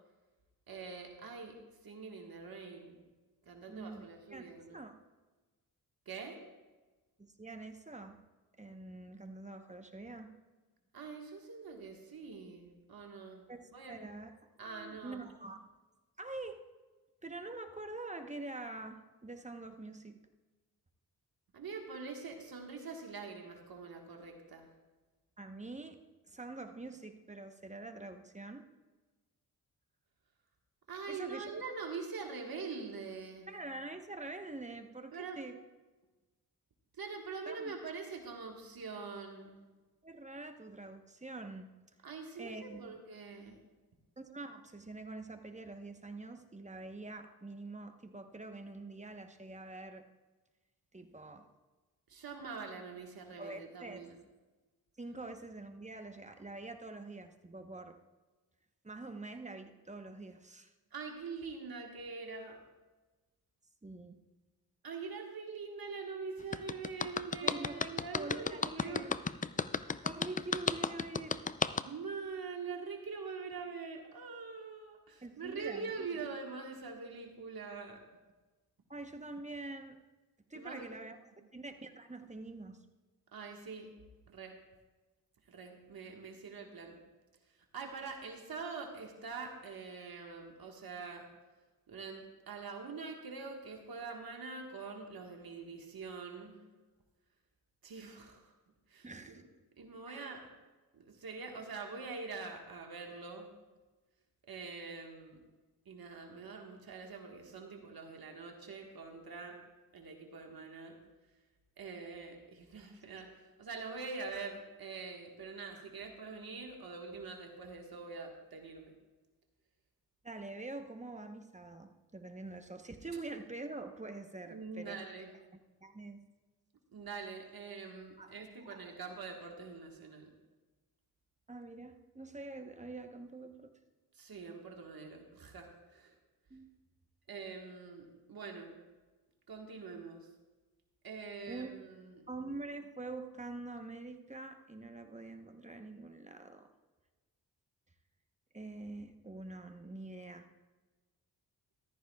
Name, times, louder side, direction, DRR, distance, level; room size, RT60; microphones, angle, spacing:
voice 1, 0.7-1.6 1.8-3.0 3.5-4.8 6.0-6.4 10.9-14.0 14.6-15.2 21.5-24.7 30.9-33.5 35.1-35.4 37.0-39.6 42.0-43.6 52.1-54.1 60.9-62.6 64.8-69.2 71.8-78.0 80.5-81.0 83.3-83.9 84.3-84.6 85.5-87.0 87.7-91.3 91.9-96.6 97.8-98.4 98.9-99.4 99.8-100.4 100.9-103.5 104.5-105.4 105.8-109.6 109.9-111.0 111.8-113.3 113.6-118.9 124.4-125.3 126.9-130.3 134.1-136.1 137.3-138.8 139.5-140.3 141.0-142.3, right 4 dB, 65° right, 2 dB, 1.6 m, -44 dB
voice 2, 3.7-4.9 7.2-8.2 8.6-10.3 13.5-14.3 14.6-15.7 16.2-16.6 17.2-20.2 25.4-26.0 26.3-28.7 31.1-31.7 33.5-35.6 37.5-37.8 40.0-41.7 42.4-43.0 44.2-50.0 50.9-51.5 53.4-54.1 55.0-58.0 58.8-60.7 63.8-64.2 67.4-69.1 70.0-71.5 75.2-76.1 78.9-80.0 80.5-81.2 81.5-82.8 99.0-99.4 100.1-100.4 120.2-125.3 125.8-126.2 128.2-128.3 128.6-128.8 131.5-133.7 136.5-136.7 141.5-141.7 142.3-146.7 148.5-150.5, right 2 dB, 20° right, 6 dB, 1.0 m, -46 dB
sound 1, 66.5-71.8, left 5 dB, 20° left, 0.4 m, -32 dB
14.5 x 13.5 x 2.3 m, 1.2 s
cardioid pair, 60°, 39 cm